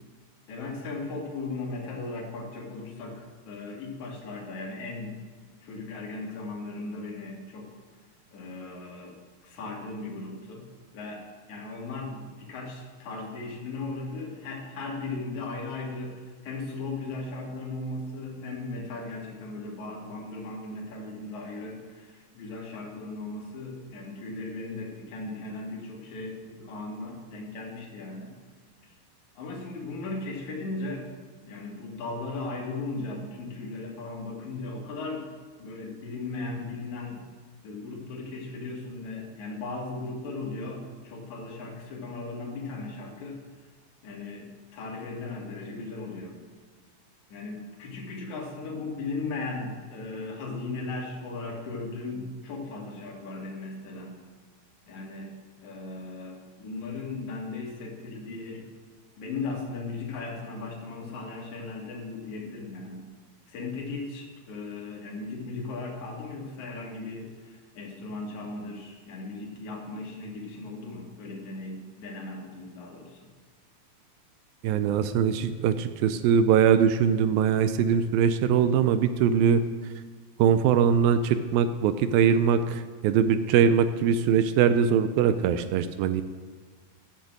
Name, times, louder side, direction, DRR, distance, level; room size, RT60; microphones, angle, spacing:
voice 1, 0.5-5.2 5.6-7.7 8.3-9.2 9.4-10.6 10.9-11.2 11.5-28.3 29.4-31.0 31.4-35.3 35.6-37.2 37.6-43.4 44.0-46.3 47.3-54.1 54.9-55.3 55.6-58.6 59.2-63.0 63.5-73.3, left 3 dB, 55° left, -3 dB, 3.3 m, -37 dB
voice 2, 74.6-79.6 80.4-86.2, right 7 dB, 80° right, 11 dB, 2.2 m, -22 dB
10.5 x 8.1 x 7.6 m, 1.5 s
omnidirectional pair, 4.4 m